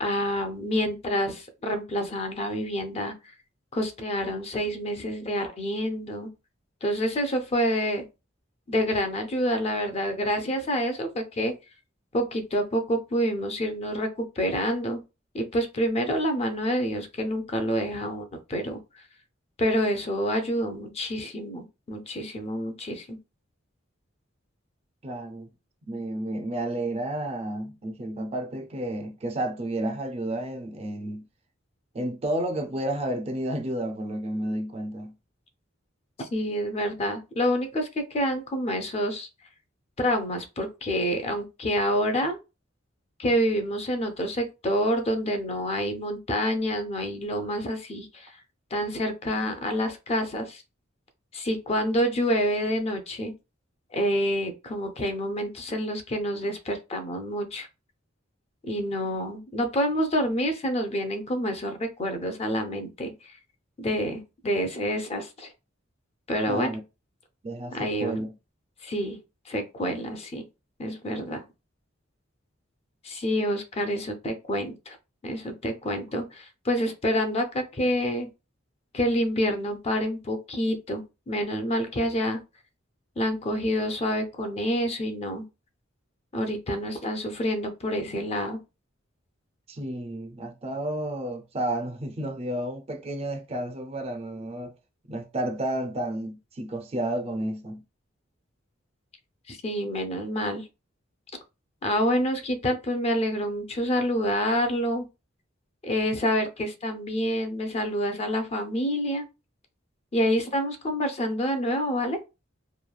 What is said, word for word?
ah, mientras reemplazaban la vivienda, costearon seis meses de arriendo. Entonces eso fue de, de gran ayuda, la verdad. Gracias a eso fue que poquito a poco pudimos irnos recuperando. Y pues primero la mano de Dios que nunca lo deja a uno, pero, pero eso ayudó muchísimo, muchísimo, muchísimo. Claro, me, me, me alegra en cierta parte que, que o sea, tuvieras ayuda en, en, en todo lo que pudieras haber tenido ayuda, por lo que me doy cuenta. Sí, es verdad. Lo único es que quedan como esos traumas, porque aunque ahora que vivimos en otro sector donde no hay montañas, no hay lomas así tan cerca a las casas, sí cuando llueve de noche, eh, como que hay momentos en los que nos despertamos mucho y no, no podemos dormir, se nos vienen como esos recuerdos a la mente de, de ese desastre. Pero bueno, Claro, deja ahí va. secuela. Sí, secuela, sí, es verdad. Sí, Oscar, eso te cuento, eso te cuento. Pues esperando acá que, que el invierno pare un poquito. Menos mal que allá la han cogido suave con eso y no, ahorita no están sufriendo por ese lado. Sí, ha estado, o sea, nos, nos dio un pequeño descanso para no, no estar tan, tan psicoseado con eso. Sí, menos mal. Ah, bueno, Osquita, pues me alegró mucho saludarlo, eh, saber que están bien, me saludas a la familia y ahí estamos conversando de nuevo, ¿vale?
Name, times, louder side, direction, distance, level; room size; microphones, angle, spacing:
voice 1, 0.0-3.1 3.7-6.3 6.8-8.0 8.7-11.5 12.1-15.0 15.3-18.8 19.6-23.2 36.2-39.3 40.0-42.4 43.2-48.3 48.7-50.6 51.3-53.3 53.9-57.7 58.6-63.1 63.8-65.5 66.3-66.7 67.7-68.2 68.8-69.2 69.5-70.4 70.8-71.4 73.0-75.0 75.2-78.3 78.9-82.4 83.2-85.5 86.3-88.6 99.5-100.7 101.8-105.1 105.8-109.2 110.1-112.2, equal, 30° left, 0.5 m, -27 dB
voice 2, 25.0-25.5 25.9-31.2 31.9-35.1 66.5-66.8 67.4-68.3 89.7-94.7 95.1-97.8, right 1 dB, 30° right, 0.4 m, -31 dB
3.1 x 2.2 x 2.2 m
head